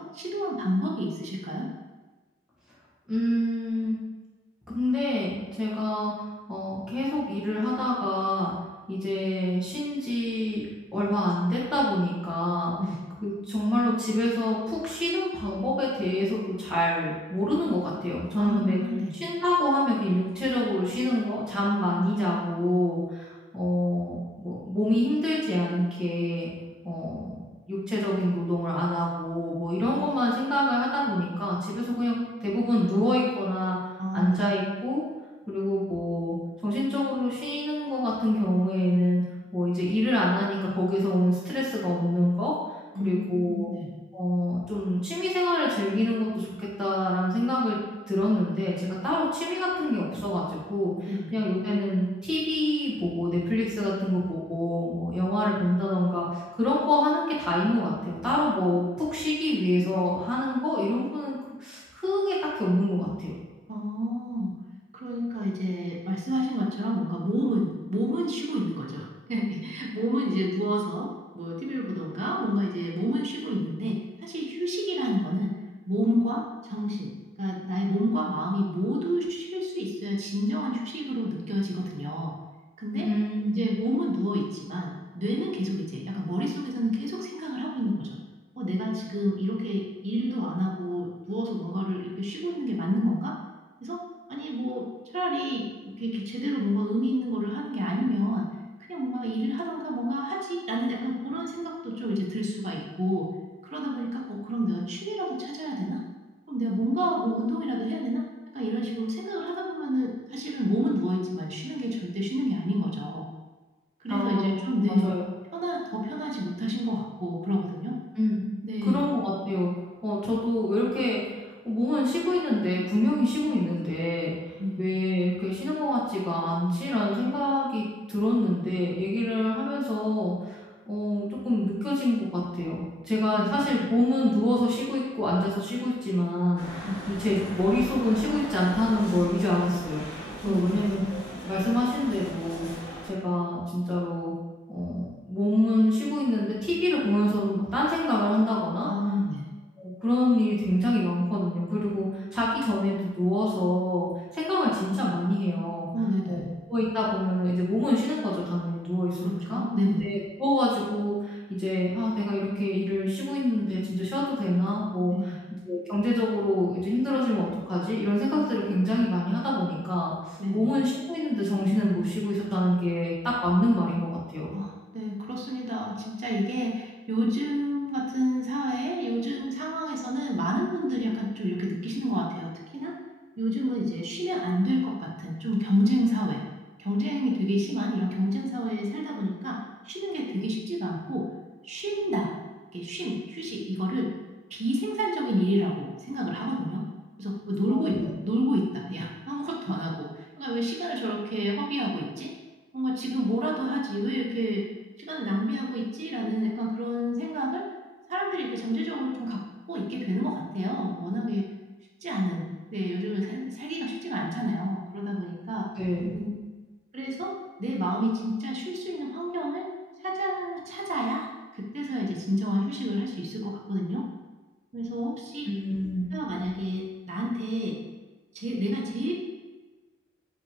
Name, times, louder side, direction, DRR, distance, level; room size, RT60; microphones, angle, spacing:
voice 1, 0.0-1.7 12.8-13.0 18.4-19.1 30.0-30.1 34.0-34.4 42.9-43.9 51.1-51.3 63.7-64.6 64.9-75.6 75.9-77.1 77.4-82.3 82.8-83.1 83.5-88.2 88.6-93.4 93.8-94.0 94.3-94.9 95.1-98.5 98.9-103.3 103.7-106.0 106.5-108.2 108.5-113.3 114.0-115.2 115.5-118.0 118.6-119.0 124.6-124.8 133.3-133.6 136.8-137.1 140.4-140.9 148.8-149.5 155.9-156.5 159.2-160.0 165.1-165.4 170.4-170.7 174.5-183.0 183.4-186.4 186.8-191.3 191.6-192.4 192.7-194.1 194.5-196.8 197.2-202.3 202.7-204.7 205.0-207.7 208.1-211.5 212.0-212.4 212.7-215.7 216.1-216.3 216.9-219.7 220.0-221.3 221.5-224.1 224.7-225.5 226.1-227.8 228.3-229.1, equal, 35° right, -1 dB, 0.6 m, -29 dB
voice 2, 3.1-4.0 4.7-6.1 6.5-8.5 8.9-10.6 10.9-12.7 13.2-18.8 19.2-26.5 26.8-27.3 27.7-33.8 34.1-35.0 35.5-36.4 36.6-39.2 39.5-42.5 43.0-43.7 44.1-47.8 48.1-63.3 83.0-83.6 114.1-114.5 115.0-115.2 118.2-118.4 118.9-119.7 120.0-142.7 143.0-144.3 144.7-148.9 149.8-155.9 156.3-159.6 159.9-165.2 165.7-174.5 197.7-198.0 215.8-216.1 225.4-226.1, left 1 dB, 5° right, -8 dB, 1.0 m, -26 dB
sound 1, 136.6-143.1, equal, 25° left, 1.0 m, -39 dB
5.1 x 2.8 x 2.8 m, 1.3 s
head